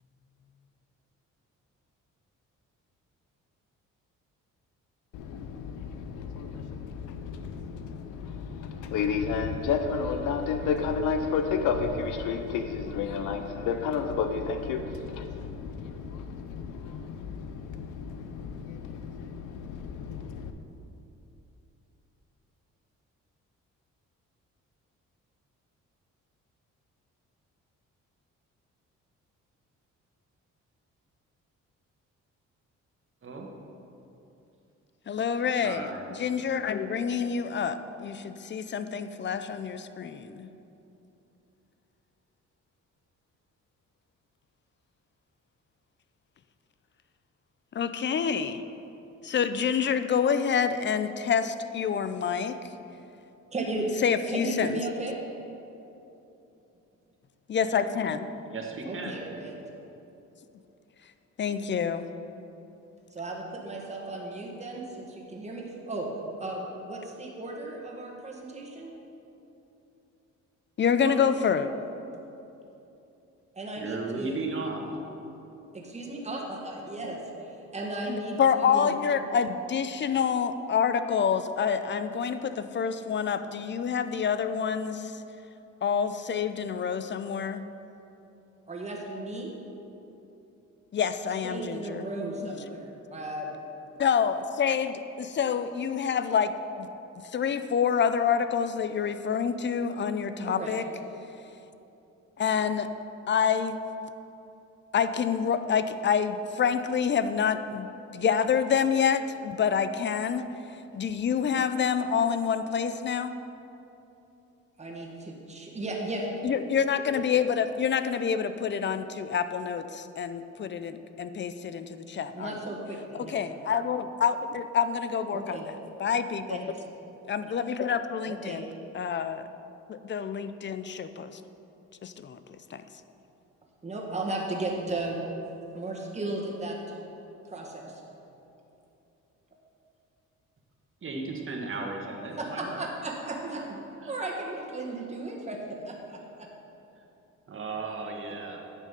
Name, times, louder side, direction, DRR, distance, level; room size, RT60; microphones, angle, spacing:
Fixed-wing aircraft airplane, 5.1-20.5, left 6 dB, 90° left, 0.6 m, -31 dB
voice 1, 35.1-40.5 47.7-48.6 49.2-52.6 54.0-54.8 57.5-58.3 61.4-62.1 70.8-71.7 78.1-85.2 85.8-87.6 90.9-92.0 92.4-92.5 94.0-96.9 97.3-100.8 102.4-102.9 103.3-103.8 104.9-110.5 110.9-113.4 116.4-122.5 123.1-125.6 126.0-126.7 127.3-128.7 128.9-129.5 129.9-131.4 132.0-132.4 132.7-132.8, left 7 dB, 40° left, 11 dB, 0.5 m, -27 dB
voice 2, 35.6-36.3 58.4-59.2 73.8-74.8 141.0-142.8 143.4-143.6 144.0-144.1 147.0-147.1 147.5-148.6, right 3 dB, 45° right, 1 dB, 1.5 m, -36 dB
voice 3, 53.5-53.9 54.3-55.2 58.8-59.5 63.1-66.1 66.4-68.9 71.0-71.3 73.5-74.4 75.7-78.9 88.7-89.5 91.4-93.5 100.4-100.8 114.8-116.3 122.3-123.5 125.3-125.7 126.5-126.6 128.3-128.6 133.8-135.3 135.7-136.8 137.4-138.0 142.4-143.6 144.1-146.5, right 2 dB, 20° right, -1 dB, 1.7 m, -35 dB
9.8 x 6.5 x 5.3 m, 2.9 s
cardioid pair, 90°, 30 cm